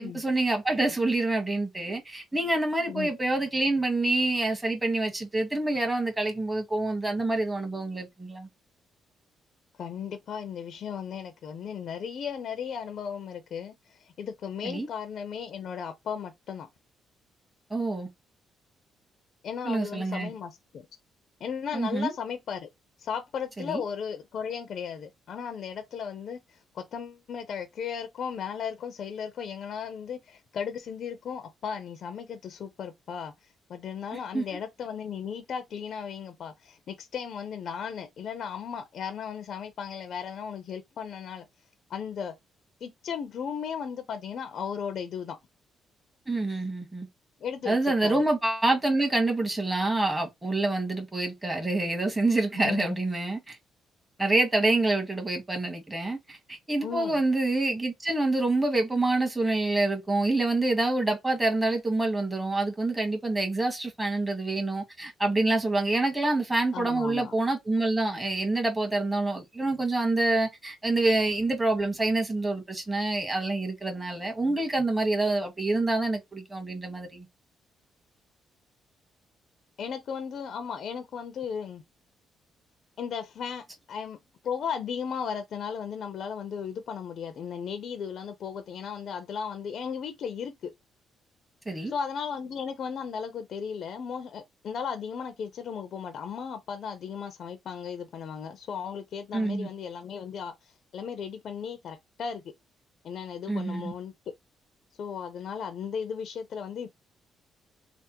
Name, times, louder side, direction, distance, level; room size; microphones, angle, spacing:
voice 1, 0.0-8.5 14.6-14.9 17.7-18.1 19.6-20.3 21.7-22.1 23.6-23.8 34.3-34.4 46.3-47.1 47.6-53.6 54.2-77.3 91.6-91.9 99.3-99.7 103.5-103.9, right 2 dB, 15° right, 1.5 m, -27 dB
voice 2, 9.8-16.7 19.4-20.9 21.4-22.7 23.0-33.3 33.7-41.5 41.9-42.3 42.8-45.4 47.4-48.2 52.5-53.0 56.8-57.2 66.7-67.3 79.8-81.8 83.0-84.2 84.4-90.7 91.9-100.5 100.9-102.4 103.0-104.1 105.0-106.9, left 7 dB, 65° left, 0.5 m, -36 dB
3.4 x 2.0 x 2.9 m
cardioid pair, 90°, 0 cm